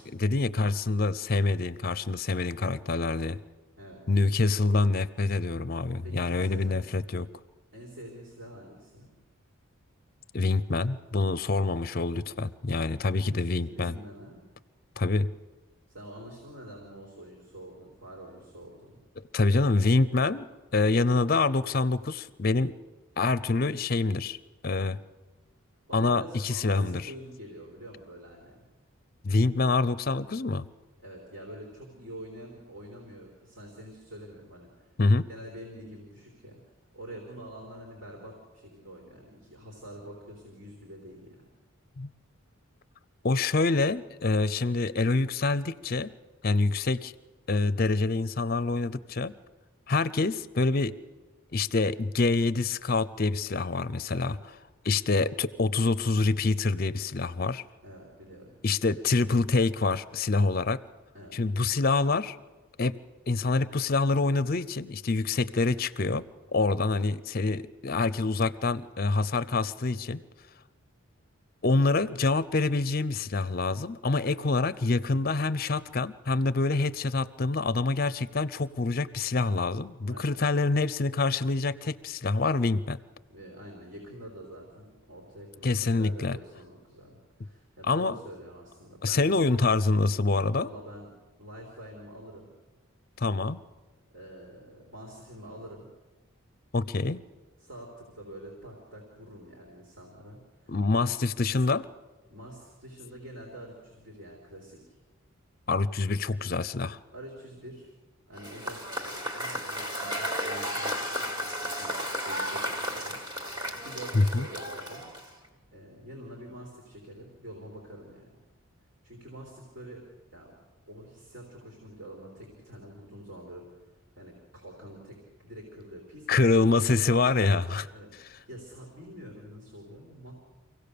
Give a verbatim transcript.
Dedin ya karşısında sevmediğin, karşında sevmediğin karakterler diye. Evet. Newcastle'dan nefret ediyorum abi. Peki Yani en öyle bir sevdiğin, nefret yok. en sevdiğin silah hangisi? Wingman. Bunu sormamış ol lütfen. Yani tabii ki de Ciddi Wingman. mi lan? Tabii. Sen anlaşılmaz neden mouse oyuncusu oldun, fare oyuncusu oldun. Tabii canım Wingman. E, yanına da R doksan dokuz benim her türlü şeyimdir. E, Bana ana biraz iki silahımdır. fantastik geliyor biliyor musun böyle hani. Wingman R doksan dokuz mu? Evet ya böyle çok iyi oynayam oynamıyor. Sen, senin için söylemiyorum hani. Hı hı. Genelde benim ligim düşük ya. Oraya bunu alanlar hani berbat bir şekilde oynuyor. Yani iki hasara bakıyorsun yüz bile değil yani. O şöyle, e, şimdi elo yükseldikçe yani yüksek e, dereceli insanlarla oynadıkça herkes böyle bir işte G yedi Scout diye bir silah var mesela. İşte t- otuz otuz Repeater diye bir silah var. Evet biliyorum. İşte Triple Take var silah olarak. Evet. Şimdi bu silahlar hep insanlar hep bu silahları oynadığı için işte yükseklere çıkıyor. Oradan hani seni herkes uzaktan e, hasar kastığı için onlara cevap verebileceğim bir silah lazım. Ama ek olarak yakında hem shotgun hem de böyle headshot attığımda adama gerçekten çok vuracak bir silah lazım. Bu Evet. kriterlerin hepsini karşılayacak tek bir silah var, Wingman. Ve aynen yakında da zaten ortaya koyacaksın Kesinlikle. R doksan dokuzlarla. Ya doğru Ama söylüyorsun aslında. Ben senin oyun tarzın nasıl bu arada? valla ben Lifeline'ımı alırım. Tamam. Ee, Mastifimi alırım. Okey. Sağ tıkla böyle tak tak vururum yani insanlara. Mastiff dışında Mastif dışında genelde R üç yüz bir yani klasik. R üç yüz bir çok güzel silah. R üç yüz bir hani nasıl bilirsin biraz orijinal klasik benim şeyim zaten. iki Hı dört hı. atıyor zaten. Ee, yanına bir Mastif çekerim yoluma bakarım yani. Çünkü Mastif böyle ya o hissiyat çok hoşuma gidiyor. Adamlar tek bir tane vurduğum zaman böyle yani kalkanı tek direkt kırılıyor. Pis pis Kırılma vurduğum sesi zaman var ya. evet evet. Ya sa- bilmiyorum ya nasıl oluyor ama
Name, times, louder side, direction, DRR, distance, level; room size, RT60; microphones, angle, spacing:
voice 1, 0.0-3.4 4.1-7.3 10.3-13.9 15.0-15.3 19.3-20.5 20.7-22.7 23.2-24.4 24.6-25.0 25.9-27.0 29.2-30.7 35.0-35.3 42.0-42.1 43.2-46.1 46.4-47.1 47.5-49.3 49.9-50.9 51.5-54.4 54.8-57.6 58.6-60.8 61.3-62.4 62.8-62.9 63.3-66.2 66.5-70.2 71.6-83.0 85.6-86.4 87.9-88.2 89.0-90.7 93.2-93.6 96.7-97.2 100.7-101.9 105.7-107.0 114.1-114.5 126.3-127.9, left 3 dB, 45° left, 17 dB, 0.6 m, -26 dB
voice 2, 6.0-6.9 7.7-9.2 13.0-14.4 15.9-19.0 25.9-28.6 31.0-34.9 35.3-41.5 54.1-54.3 57.8-58.5 61.1-61.4 80.0-80.3 82.1-82.3 83.3-89.4 90.5-91.1 91.4-92.5 94.1-95.9 97.6-101.2 102.3-105.0 107.1-107.9 108.3-113.2 113.7-115.1 115.4-118.3 119.0-120.1 120.3-120.5 120.9-127.1 127.9-128.1 128.4-130.3, right 1 dB, 60° right, -3 dB, 3.8 m, -46 dB
Cheering / Applause / Crowd, 108.4-115.4, equal, 20° right, 2.0 m, -34 dB
25.0 x 16.5 x 6.8 m, 1.3 s
head